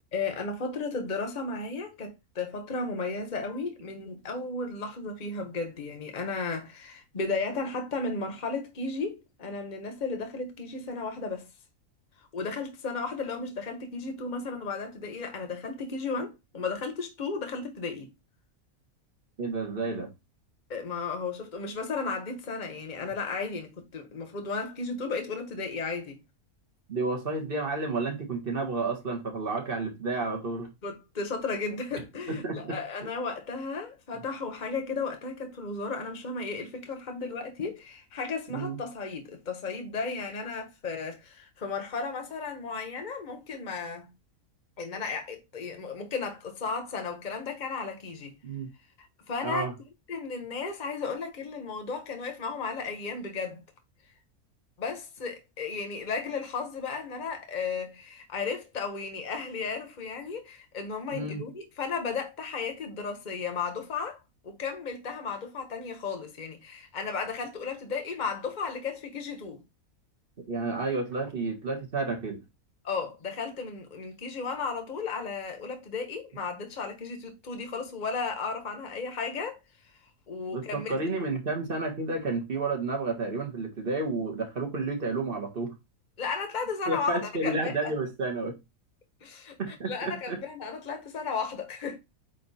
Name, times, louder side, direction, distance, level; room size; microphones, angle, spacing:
voice 1, 0.1-11.5 12.3-18.1 20.7-26.2 30.8-44.1 44.8-48.4 49.3-49.7 50.1-53.6 54.8-64.2 64.4-69.6 72.8-79.6 80.3-81.0 86.2-87.9 89.2-89.6 89.9-92.0, left 4 dB, 35° left, 1.3 m, -34 dB
voice 2, 19.4-20.1 26.9-30.7 32.3-33.1 38.5-38.8 48.4-48.7 49.4-49.7 61.1-61.4 70.5-72.4 80.5-85.7 86.9-88.6 89.6-90.4, right 3 dB, 40° right, 1.8 m, -31 dB
8.6 x 2.9 x 4.2 m
omnidirectional pair, 1.5 m